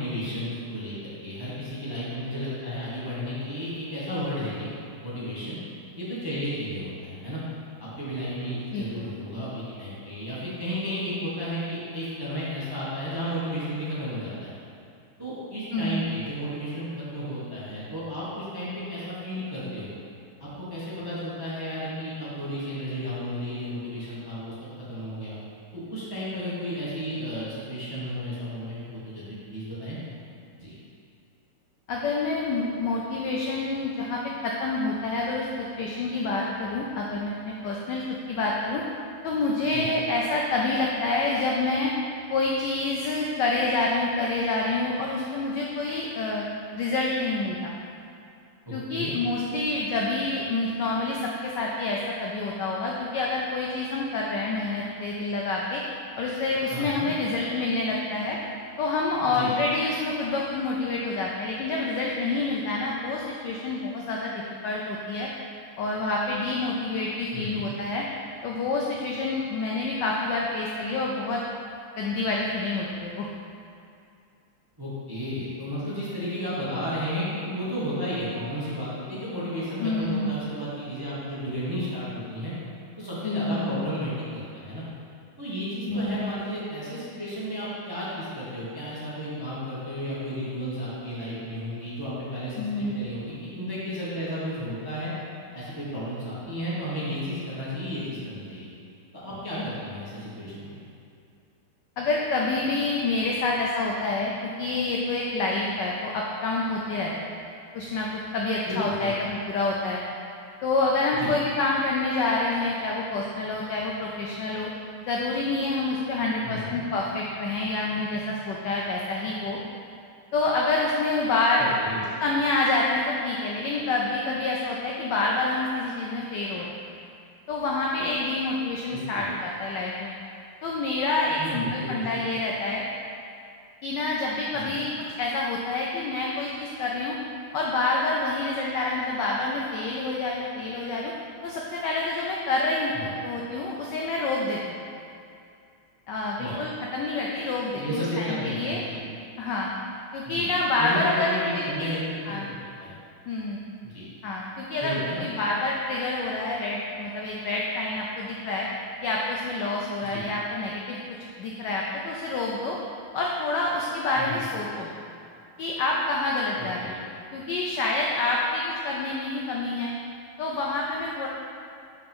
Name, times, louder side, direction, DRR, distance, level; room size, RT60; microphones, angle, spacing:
voice 1, 0.0-4.7 5.0-5.6 6.0-7.4 7.8-14.5 15.2-20.0 20.4-24.5 24.9-25.4 25.7-30.0 30.6-30.8 39.7-39.8 48.7-49.1 56.7-57.1 59.3-59.5 67.3-67.7 74.8-82.5 83.0-84.8 85.4-95.1 95.5-98.7 99.1-100.8 108.6-109.3 111.2-111.3 116.4-116.8 121.8-122.0 129.1-129.3 131.4-132.2 134.6-134.8 142.9-143.0 146.4-146.6 147.7-149.0 150.2-150.5 150.8-152.9 153.8-154.1 154.8-155.2 160.0-160.2 164.2-164.4 166.8-167.0, equal, 15° right, -10 dB, 0.9 m, -33 dB
voice 2, 8.7-9.1 15.7-16.0 31.9-38.8 39.2-41.9 42.3-46.4 46.8-47.7 48.7-55.8 56.2-58.4 58.8-64.3 64.6-65.3 65.8-68.0 68.4-71.4 72.0-73.3 79.8-80.3 83.2-83.8 85.9-86.2 92.6-93.0 102.0-107.1 107.7-110.0 110.6-114.7 115.1-119.6 120.3-121.7 122.2-126.7 127.5-130.1 130.6-132.8 133.8-134.9 135.2-137.2 137.5-141.1 141.4-144.8 146.1-148.8 149.4-149.7 150.1-152.5 153.3-153.6 154.2-158.7 159.0-161.0 161.4-162.8 163.1-164.9 165.6-166.9 167.3-169.9 170.4-171.3, left 3 dB, 75° left, -2 dB, 1.0 m, -27 dB
5.6 x 4.1 x 5.4 m, 2.5 s
omnidirectional pair, 2.4 m